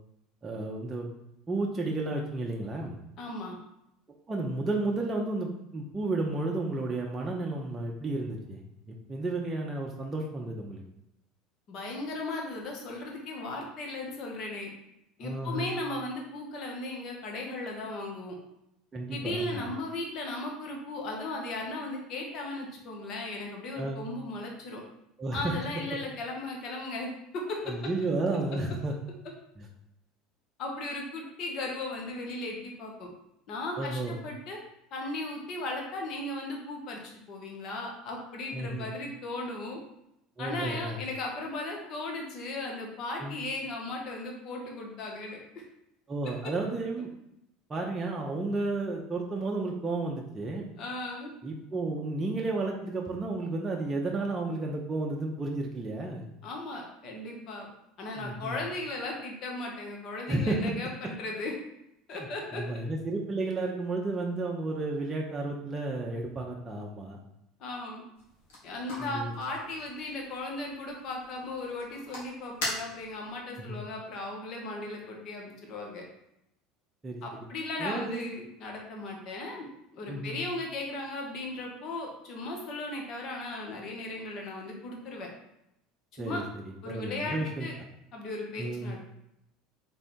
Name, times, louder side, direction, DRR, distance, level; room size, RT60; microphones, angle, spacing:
voice 1, 0.4-1.1 1.5-3.0 4.3-10.8 15.2-15.7 18.9-19.7 23.8-24.0 25.2-25.5 27.6-29.0 29.6-29.7 33.8-34.2 38.5-38.9 40.4-41.0 43.2-43.4 46.1-47.1 47.7-50.7 51.4-56.2 58.2-58.6 60.3-60.8 62.5-67.2 69.0-69.3 73.6-73.8 77.0-77.2 77.8-78.3 80.1-80.4 86.2-87.7 88.6-88.9, right 2 dB, 20° right, -1 dB, 0.7 m, -32 dB
voice 2, 3.2-3.6 11.7-14.7 15.2-18.4 19.1-24.8 25.3-27.7 30.6-33.1 33.5-34.6 34.9-37.0 37.3-39.8 40.4-45.4 46.4-46.5 50.8-51.3 56.4-57.7 58.0-61.5 62.1-62.6 67.6-68.0 68.6-76.0 77.2-79.7 79.9-85.3 86.1-86.4 86.8-87.7 88.1-89.0, left 2 dB, 55° left, 0 dB, 1.2 m, -36 dB
sound 1, 68.1-73.4, left 1 dB, 80° left, 1.7 m, -41 dB
3.7 x 3.3 x 4.3 m, 0.82 s
supercardioid pair, 100°, 0 cm